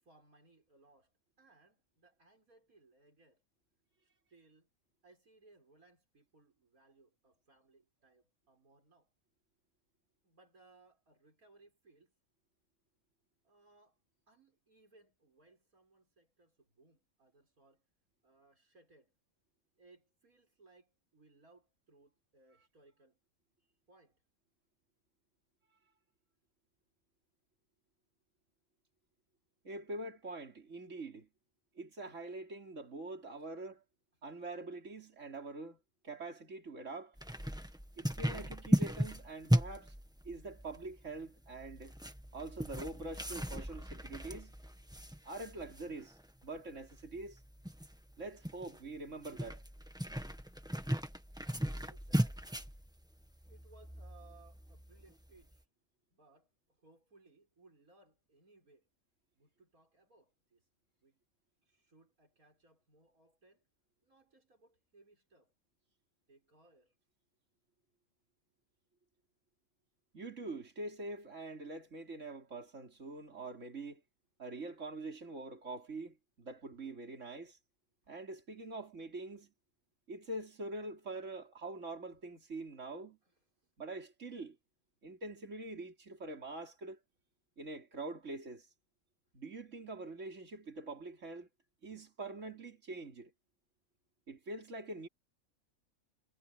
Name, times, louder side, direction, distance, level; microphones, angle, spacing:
voice 1, 0.0-3.4 4.0-4.7 5.0-9.1 10.2-12.1 13.4-14.0 14.3-17.8 18.2-19.1 19.8-23.2 23.9-24.2 33.4-33.5 34.1-34.2 51.7-52.5 53.5-55.7 56.1-58.9 59.3-60.7 61.0-61.2 61.6-63.7 64.0-65.5 66.3-67.0 73.1-73.2 83.2-83.7, right 3 dB, 80° right, 6.6 m, -65 dB
voice 2, 29.6-31.3 31.8-33.8 34.2-35.8 36.0-37.2 38.0-39.9 40.3-41.9 42.3-44.5 45.2-47.4 48.2-49.6 70.1-74.0 74.4-77.6 78.1-79.5 80.1-83.2 83.8-84.6 85.0-87.0 87.6-88.7 89.3-91.5 91.8-93.3 94.3-95.1, right 2 dB, 60° right, 3.9 m, -44 dB
sound 1, 37.2-55.6, equal, 5° right, 1.5 m, -38 dB
omnidirectional pair, 1.5 m